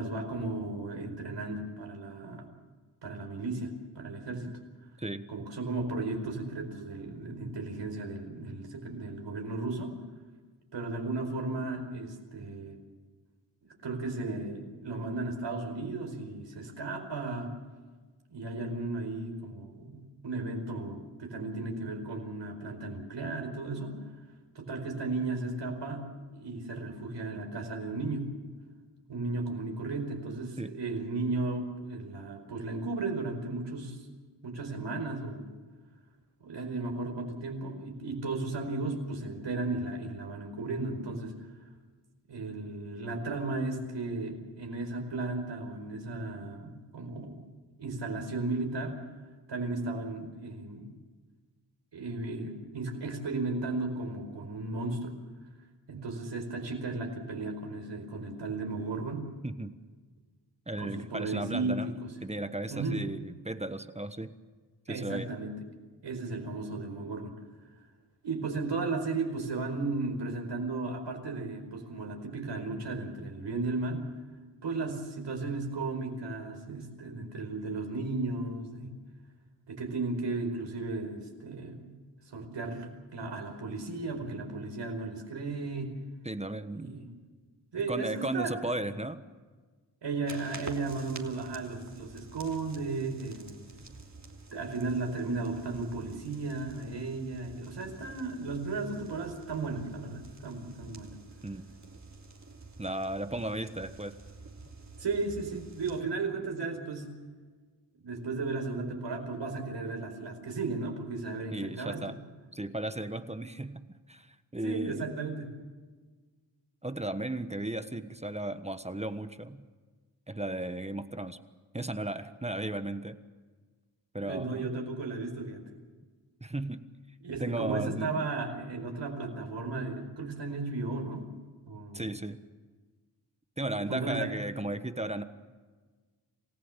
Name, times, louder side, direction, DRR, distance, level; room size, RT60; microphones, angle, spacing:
voice 1, 0.0-2.5 3.0-4.5 5.3-9.9 10.7-12.8 13.8-17.5 18.3-24.0 24.5-28.3 29.1-34.0 34.4-35.5 36.4-41.3 42.3-47.4 47.8-49.0 49.5-50.9 51.9-55.2 55.9-59.3 60.8-62.1 62.7-63.0 64.9-65.6 66.0-67.3 68.2-74.1 74.6-79.0 79.7-81.9 82.2-85.9 86.7-87.1 87.7-88.6 90.0-93.6 94.5-101.2 105.0-107.1 108.0-112.0 114.6-115.5 124.2-125.6 127.2-131.3 131.7-132.1 133.7-134.3, right 3 dB, 80° right, 3 dB, 4.9 m, -35 dB
voice 2, 60.7-61.9 62.2-64.3 64.9-65.3 86.2-86.9 87.9-89.2 101.4-101.7 102.8-104.2 111.5-112.2 112.5-115.1 116.8-119.6 120.3-121.4 121.7-123.2 124.1-124.6 126.4-126.8 127.4-128.3 131.9-132.4 133.6-135.2, right 1 dB, 15° right, 10 dB, 1.3 m, -35 dB
sound 1, 90.3-106.0, right 3 dB, 40° right, 3.1 m, -49 dB
28.0 x 16.0 x 7.4 m, 1.4 s
cardioid pair, 65°, 43 cm